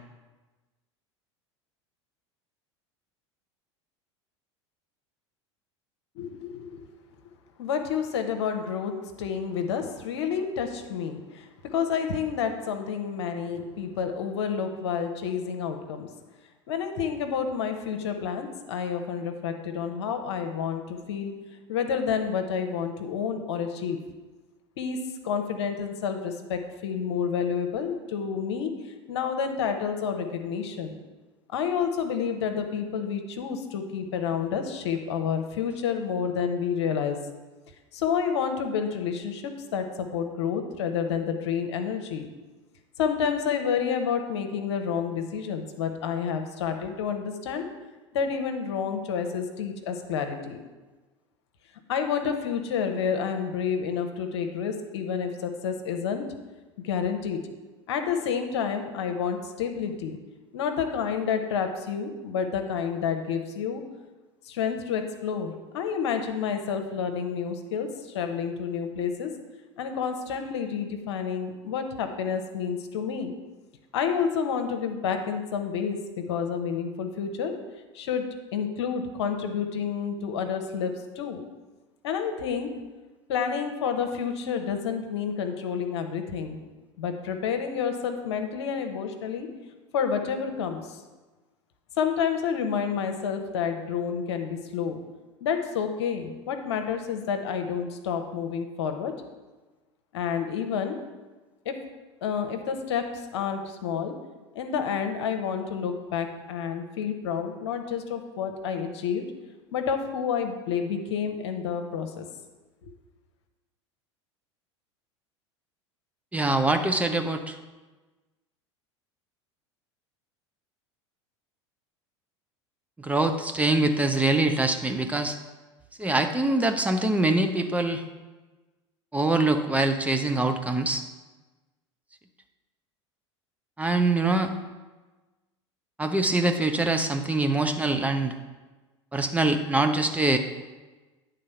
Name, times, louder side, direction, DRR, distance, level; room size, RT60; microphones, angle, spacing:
voice 1, 6.2-6.8 7.6-8.9 9.2-16.1 16.7-21.3 21.7-24.0 24.8-25.0 25.2-28.7 29.1-31.0 31.5-37.2 37.9-42.3 43.0-47.7 48.1-50.6 51.9-56.2 56.8-57.4 57.9-60.2 60.5-63.8 64.4-69.3 69.8-73.3 73.9-77.5 77.9-78.2 78.5-81.4 82.0-82.7 83.3-86.6 87.0-89.5 89.9-91.0 92.0-95.0 95.4-99.1 100.1-100.9 101.6-101.7 102.2-103.1 103.3-104.1 104.5-109.2 109.7-112.2 112.8-112.9, left 7 dB, 65° left, 6 dB, 1.0 m, -29 dB
voice 2, 116.3-117.6 123.0-125.4 126.0-128.0 129.1-131.0 133.8-134.5 136.0-138.3 139.1-140.4, right 2 dB, 10° right, 5 dB, 0.6 m, -24 dB
9.9 x 3.9 x 5.7 m, 1.2 s
figure-of-eight pair, 75°, 15 cm